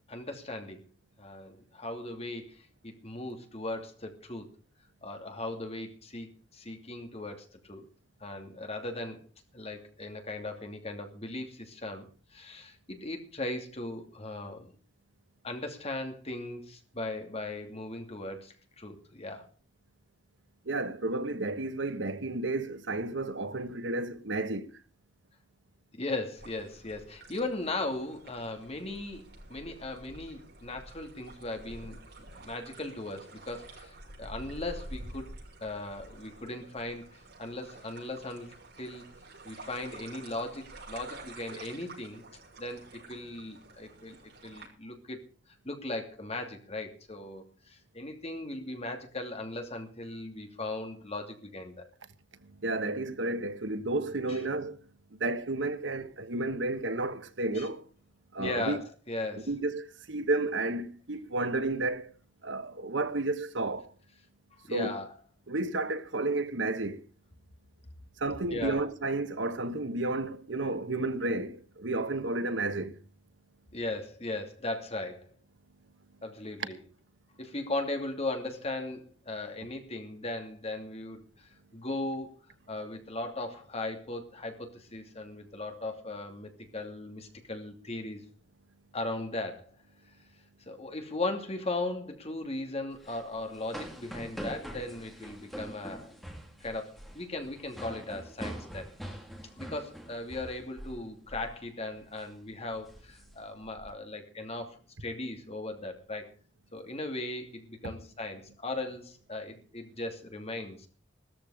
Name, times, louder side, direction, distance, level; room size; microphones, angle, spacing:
voice 1, 0.1-0.8 1.2-4.5 5.0-7.8 8.2-9.2 9.5-14.7 15.4-19.4 25.9-32.0 32.3-35.3 35.6-37.1 37.4-39.1 39.4-42.2 42.6-44.2 44.4-45.2 45.6-51.9 54.3-54.4 57.5-57.7 58.4-59.5 64.6-65.1 68.5-68.8 73.7-75.3 76.2-76.8 77.4-82.3 82.7-88.2 88.9-89.7 90.7-96.1 96.6-98.9 99.6-106.3 106.7-110.9, left 2 dB, 35° left, 2.8 m, -38 dB
voice 2, 20.6-24.7 52.6-54.8 55.1-57.8 58.3-58.8 59.5-62.1 62.4-63.9 64.7-65.0 65.5-67.0 68.2-73.0, right 2 dB, 80° right, 1.4 m, -32 dB
sound 1, 26.3-44.7, right 2 dB, 60° right, 6.7 m, -49 dB
sound 2, 92.9-101.0 101.3-101.6 101.9-102.3 102.7-103.8, equal, ahead, 3.0 m, -44 dB
15.5 x 13.5 x 5.0 m
head